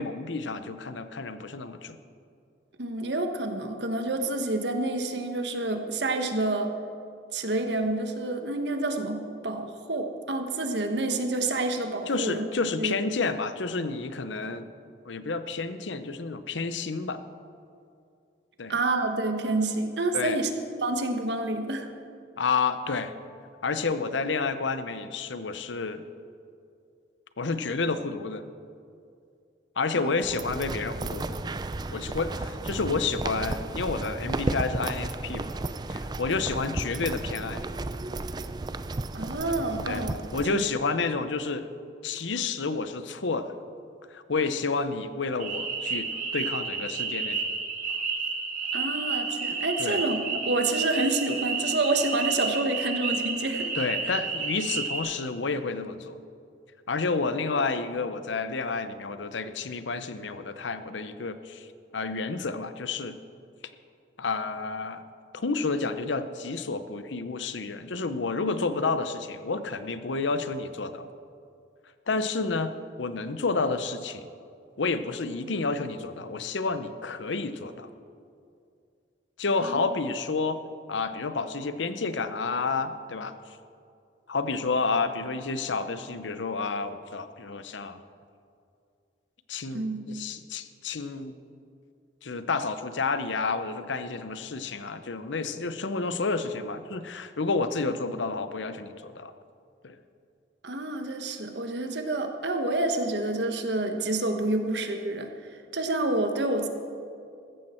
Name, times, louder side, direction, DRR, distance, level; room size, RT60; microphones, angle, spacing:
voice 1, 0.0-2.0 12.1-14.7 15.0-17.2 18.6-18.7 20.1-20.4 22.4-23.1 23.6-26.0 27.4-28.5 29.8-31.4 31.9-35.5 35.9-37.6 39.8-40.0 40.3-41.7 42.0-43.6 44.1-47.4 49.8-50.0 53.7-56.2 56.9-63.2 64.2-65.0 65.3-71.1 72.1-74.3 74.8-77.9 79.4-80.6 80.9-83.4 84.3-88.0 89.5-91.3 92.2-99.3 99.8-100.0, left 4 dB, 90° left, 11 dB, 0.8 m, -30 dB
voice 2, 2.8-6.7 7.3-12.4 12.8-12.9 18.7-20.5 20.8-21.9 29.9-30.1 39.1-40.2 40.5-40.6 48.7-53.7 79.6-79.8 89.7-90.2 100.6-105.3 105.7-106.7, right 2 dB, 75° right, 5 dB, 1.3 m, -28 dB
sound 1, 30.2-40.5, right 2 dB, 25° right, 0.4 m, -33 dB
sound 2, 45.4-55.0, right 4 dB, 45° right, 1.9 m, -31 dB
15.0 x 14.0 x 4.4 m, 2.4 s
head